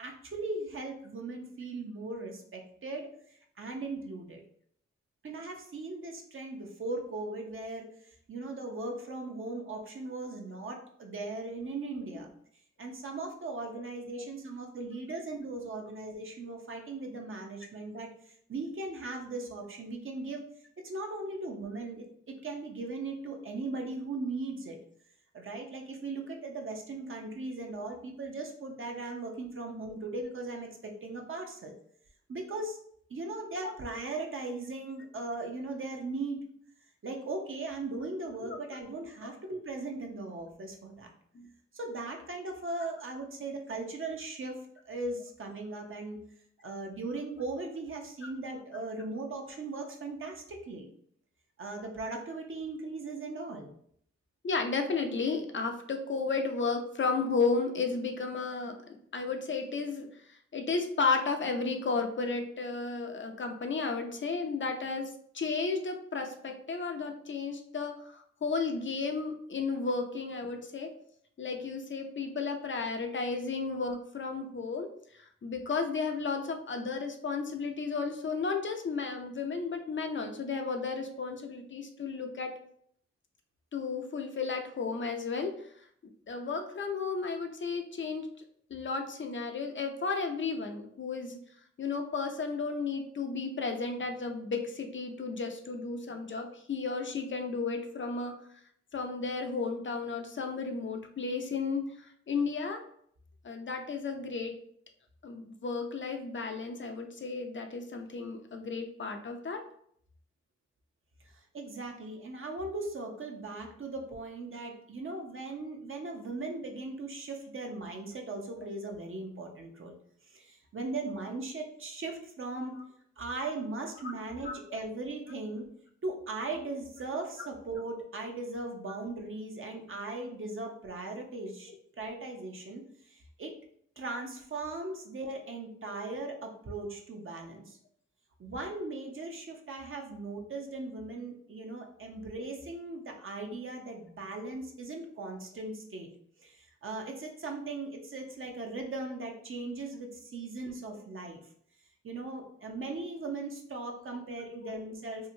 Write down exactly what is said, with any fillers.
actually help women feel more respected and included. And I have seen this trend before COVID where, you know, the work from home option was not there in, in India. And some of the organizations, some of the leaders in those organizations were fighting with the management that we can have this option, we can give, it's not only to women, it, it can be given it to anybody who needs it, right? Like if we look at the western countries and all, people just put that I'm working from home today because I'm expecting a parcel, because you know they are prioritizing uh, you know their need. Like, okay, I'm doing the work, but I don't have to be present in the office for that. So that kind of a, I would say, the cultural shift is coming up. And uh, during COVID we have seen that uh, remote option works fantastically, uh, the productivity increases and all. Yeah, definitely. After COVID, work from home is become a. I would say it is. It is part of every corporate uh, company. I would say that has changed the perspective or that changed the whole game in working. I would say, like you say, people are prioritizing work from home because they have lots of other responsibilities also. Not just ma- women but men also. They have other responsibilities to look at, to fulfill at home as well. The work from home, I would say, changed lot scenarios eh, for everyone who is, you know, person don't need to be present at the big city to just to do some job. He or she can do it from a from their hometown or some remote place in India. Uh, that is a great work life balance, I would say. That is something, a great part of that. Exactly. And I want to circle back to the point that, you know, when when a woman begin to shift, their mindset also plays a very important role. When their mindset shift from I must manage everything to I deserve support, I deserve boundaries, and I deserve prioritization, prioritization, it transforms their entire approach to balance. One major shift I have noticed in women, you know, embracing the idea that balance isn't constant state. Uh, it's it's something, it's it's like a rhythm that changes with seasons of life. You know, uh, many women stop comparing themselves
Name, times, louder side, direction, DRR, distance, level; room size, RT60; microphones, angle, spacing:
voice 1, 0.0-4.4 5.2-12.3 12.8-20.4 20.8-24.8 25.3-31.7 32.3-32.8 33.1-36.4 37.0-41.1 41.7-46.2 46.6-50.9 51.6-53.7 111.2-120.0 120.3-122.8 123.2-125.7 126.0-131.7 132.0-133.5 134.0-137.8 138.4-146.1 146.4-151.4 152.0-155.3, right 2 dB, 45° right, 2 dB, 0.6 m, -38 dB
voice 2, 54.4-58.8 59.1-70.9 71.4-82.6 83.7-85.7 86.3-88.3 88.7-91.4 91.8-98.4 98.9-102.8 103.4-104.6 105.2-109.6 124.0-124.1 124.4-124.6 125.3-125.4 154.6-154.8, left 4 dB, 40° left, 5 dB, 0.5 m, -33 dB
2.7 x 2.5 x 2.7 m, 0.65 s
supercardioid pair, 45°, 29 cm